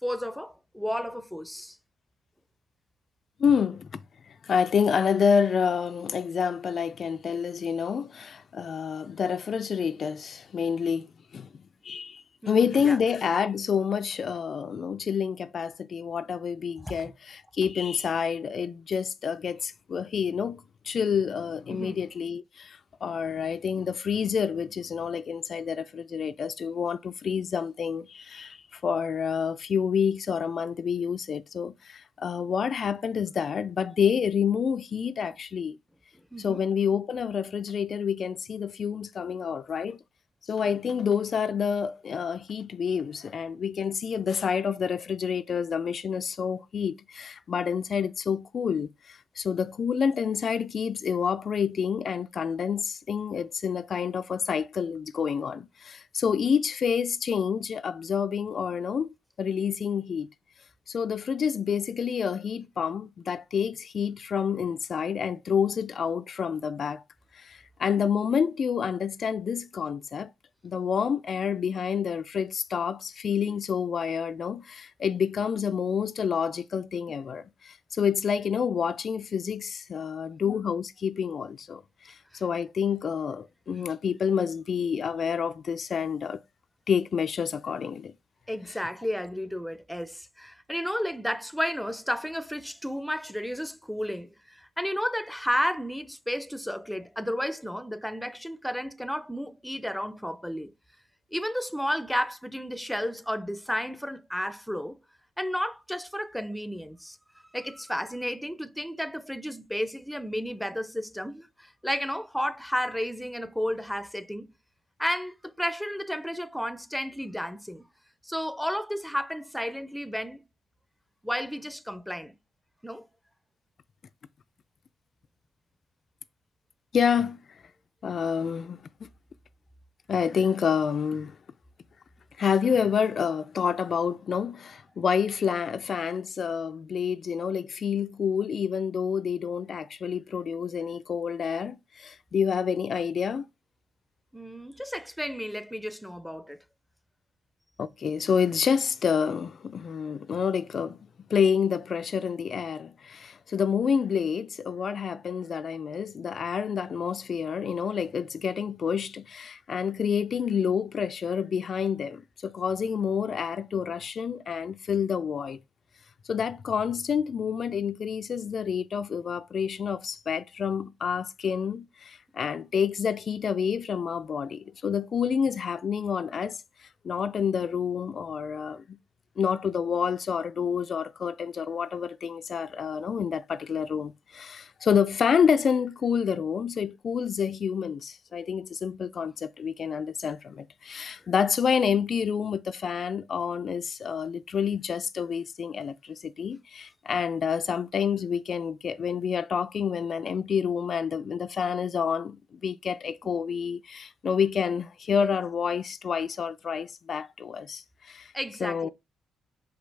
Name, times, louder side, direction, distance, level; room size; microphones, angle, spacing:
voice 1, 0.0-1.8 12.4-13.0 16.8-17.1 21.7-22.0 36.3-36.6 82.3-82.4 88.5-100.7 101.3-105.0 105.4-114.5 115.0-117.9 118.2-120.4 121.2-122.3 122.8-123.1 144.3-146.6 205.2-205.3 208.3-208.9, equal, ahead, 0.6 m, -32 dB
voice 2, 3.4-4.0 4.3-11.1 11.3-11.5 11.8-35.8 36.4-40.0 40.4-60.3 60.9-67.0 67.3-70.3 70.6-86.4 86.9-88.1 126.9-127.6 128.0-129.1 130.1-131.4 132.4-143.5 147.8-151.0 151.3-165.6 166.2-179.0 179.4-208.3 208.6-208.9, left 7 dB, 50° left, 0.3 m, -28 dB
6.1 x 5.1 x 3.3 m
cardioid pair, 90°, 0 cm